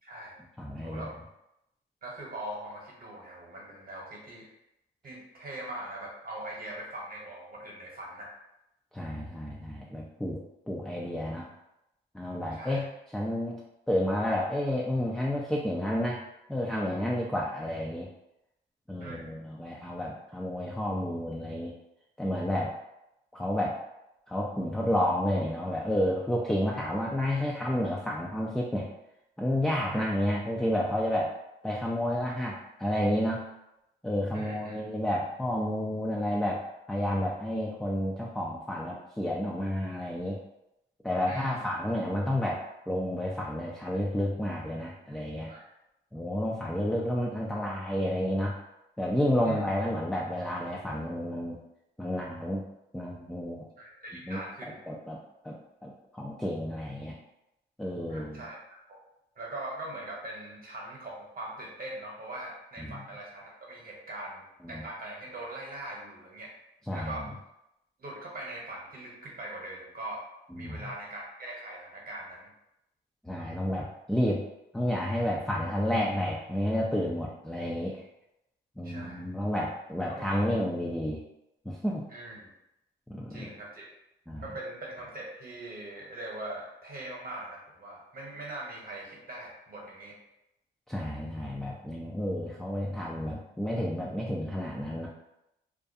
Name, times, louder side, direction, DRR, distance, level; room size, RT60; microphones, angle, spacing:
voice 1, 0.0-0.4 0.8-1.1 2.0-4.5 5.0-8.3 12.5-12.8 19.0-19.5 29.9-30.1 34.3-34.8 41.3-41.7 45.5-45.6 49.4-49.7 53.8-54.8 58.1-59.0 59.4-64.4 64.7-66.6 66.9-67.3 68.0-70.2 70.6-72.5 78.8-79.3 80.1-80.5 82.1-82.5 83.3-83.9 84.4-90.2, right 1 dB, 45° right, -2 dB, 1.0 m, -41 dB
voice 2, 0.6-1.1 8.9-10.4 10.7-11.5 12.1-13.6 13.9-16.2 16.5-18.1 18.9-21.7 22.2-22.7 23.3-23.8 24.3-28.9 29.4-31.3 31.6-33.5 34.0-40.4 41.0-42.6 42.9-45.5 46.1-48.6 49.0-51.6 52.0-52.6 52.9-53.7 54.1-55.2 55.4-55.6 55.8-57.2 57.8-58.4 62.8-63.0 64.6-64.8 66.9-67.3 70.5-70.9 73.2-74.4 74.7-78.0 78.8-81.2 81.7-82.1 83.1-83.5 84.3-84.4 90.9-95.1, left 1 dB, 5° left, -3 dB, 0.4 m, -30 dB
2.4 x 2.2 x 2.6 m, 0.86 s
supercardioid pair, 60°, 20 cm